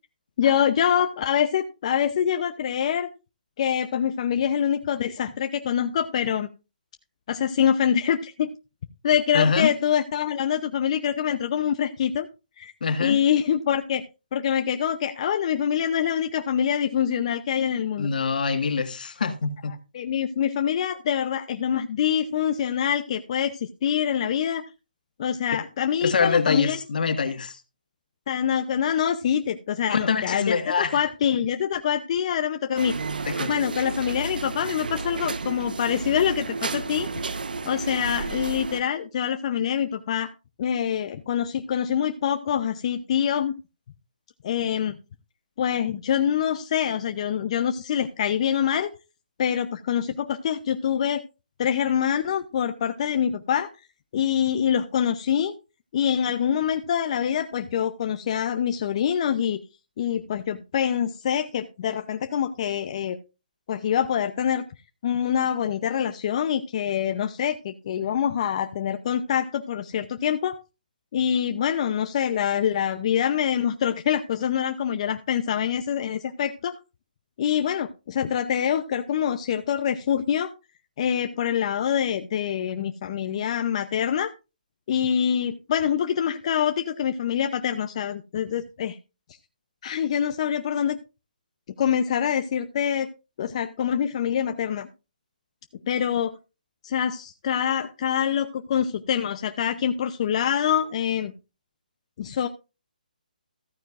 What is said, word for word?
Yo yo a veces a veces llego a creer que, pues, mi familia es el único desastre que conozco, pero, o sea, sin ofenderte, de creo que Ajá, tú estabas hablando de tu familia y creo que me entró como un fresquito, ajá. y porque porque me quedé como que, ah, bueno, mi familia no es la única familia disfuncional que hay en el mundo. No, hay miles. Mi mi mi familia de verdad es lo más disfuncional que puede existir en la vida. O sea, a Quiero mí saber como familia, detalles, dame detalles. o sea, no, que no, no, sí, te o sea, no, Cuéntame el ya ya chisme. te tocó Ah, a ti, ya te tocó a ti, ahora me toca a mí. te escucho. Bueno, con la familia de mi papá a mí me pasa algo como parecido a lo que te pasa a ti. O sea, literal, yo a la familia de mi papá, eh, conocí conocí muy pocos así tíos. Em, pues yo no sé, o sea, yo, yo no sé si les caí bien o mal, pero pues conocí pocos tíos. Yo tuve tres hermanos por parte de mi papá y, y los conocí, y en algún momento de la vida pues yo conocí a mis sobrinos y, y pues yo pensé que de repente como que eh, pues iba a poder tener una bonita relación y que no sé, que, que íbamos a a tener contacto por cierto tiempo. Y bueno, no sé, la, la vida me demostró que las cosas no eran como yo las pensaba en ese, en ese aspecto. Y bueno, o sea, traté de buscar como cierto refugio eh, por el lado de, de mi familia materna. Y bueno, es un poquito más caótico que mi familia paterna. O sea, es- es- es- ay, yo no sabría por dónde comenzar a decirte, o sea, cómo es mi familia materna. Pero, o sea, s- cada, cada loco con su tema, o sea, cada quien por su lado. Eh,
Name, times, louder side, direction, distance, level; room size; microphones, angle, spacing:
voice 1, 0.4-3.1 3.6-6.5 7.3-8.5 9.0-12.3 12.6-12.7 13.0-14.0 14.3-18.1 19.9-24.6 25.2-26.8 28.3-33.0 33.5-37.2 37.6-40.3 40.6-43.6 44.4-45.0 45.6-48.9 49.4-51.2 51.6-53.7 54.1-55.5 55.9-59.6 60.0-63.2 63.7-64.7 65.0-70.6 71.1-76.8 77.4-80.5 81.0-84.3 84.9-89.0 89.8-91.0 91.8-93.1 93.4-94.9 95.9-96.3 96.8-101.3 102.2-102.5, left 8 dB, 40° left, 0.7 m, -25 dB
voice 2, 9.3-9.7 12.8-13.2 18.0-19.7 26.0-27.6 29.9-31.0 33.2-33.5, left 5 dB, 65° left, 1.6 m, -24 dB
sound 1, 32.8-38.8, right 4 dB, 70° right, 1.0 m, -32 dB
14.5 x 9.2 x 2.5 m
hypercardioid pair, 155°, 5 cm